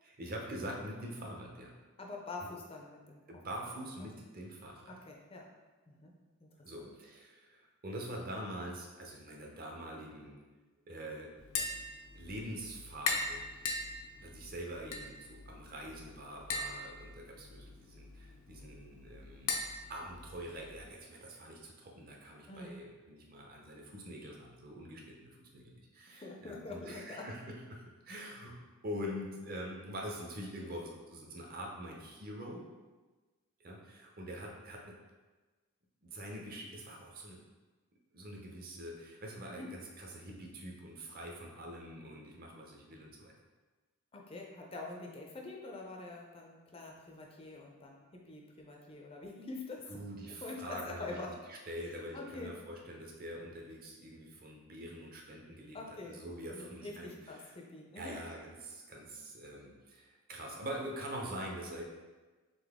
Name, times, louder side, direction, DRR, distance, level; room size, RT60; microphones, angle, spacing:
voice 1, 0.0-1.7 3.3-4.9 6.6-10.4 10.9-11.3 12.2-13.5 14.2-19.6 19.9-27.4 27.7-28.5 28.8-32.6 33.6-35.0 36.0-37.4 38.1-43.3 49.9-55.8 56.1-57.5 58.0-61.8, equal, 40° right, 0 dB, 0.7 m, -44 dB
voice 2, 2.0-3.2 4.0-4.1 4.9-5.5 5.9-6.1 6.4-6.5 6.8-6.9 22.5-22.8 26.1-27.3 39.4-39.7 44.1-49.9 50.3-51.3 52.1-52.5 55.7-56.2 56.5-58.1, left 3 dB, 25° left, 0 dB, 0.4 m, -45 dB
Tap, 11.4-20.9, left 3 dB, 85° left, 0.6 m, -41 dB
3.9 x 3.4 x 3.5 m, 1.3 s
head